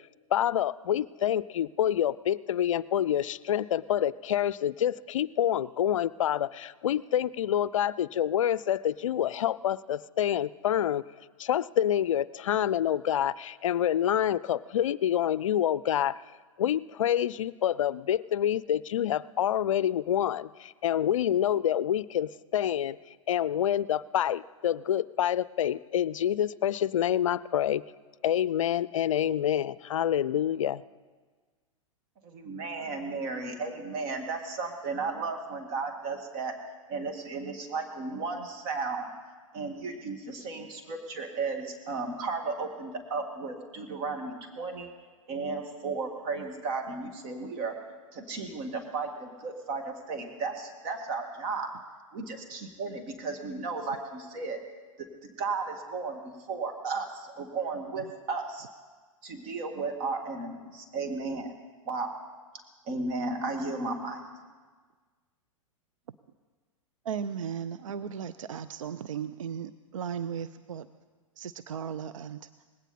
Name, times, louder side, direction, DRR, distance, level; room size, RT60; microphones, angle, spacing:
voice 1, 0.3-11.0 11.4-16.2 16.6-23.0 23.3-27.8 28.2-30.8, left 10 dB, 70° left, 20 dB, 0.4 m, -27 dB
voice 2, 32.2-36.6 36.9-39.1 39.5-44.9 45.3-47.7 48.1-51.7 52.1-54.6 55.2-58.7 59.2-61.5 61.9-62.2 62.9-64.2, right 4 dB, 45° right, 4 dB, 2.0 m, -34 dB
voice 3, 67.0-70.9 71.4-72.5, right 7 dB, 70° right, 13 dB, 0.5 m, -36 dB
19.5 x 17.0 x 4.2 m, 1.4 s
figure-of-eight pair, 100°, 17 cm